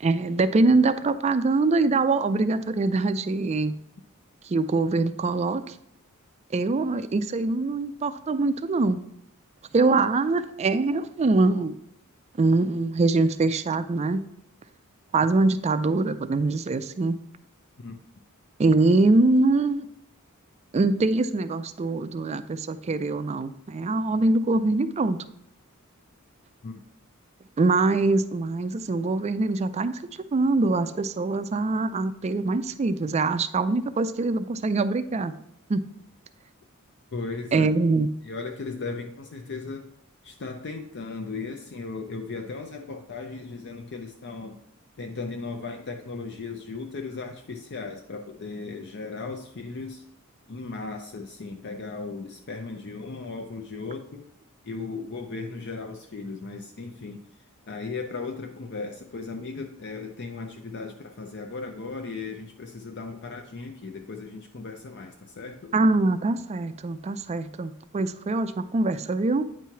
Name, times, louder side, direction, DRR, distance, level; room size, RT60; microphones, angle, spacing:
voice 1, 0.0-3.7 4.5-5.7 6.5-9.0 9.7-11.8 12.4-14.2 15.1-17.2 18.6-19.9 20.7-25.2 27.6-30.0 30.3-35.3 35.7-35.8 37.5-38.1 65.7-69.5, right 3 dB, 30° right, 11 dB, 0.3 m, -23 dB
voice 2, 37.1-37.7 38.2-39.9 40.2-44.6 45.0-50.0 50.5-54.2 54.6-57.3 57.7-65.7, left 4 dB, 55° left, 5 dB, 0.5 m, -36 dB
9.0 x 3.1 x 5.7 m, 0.77 s
head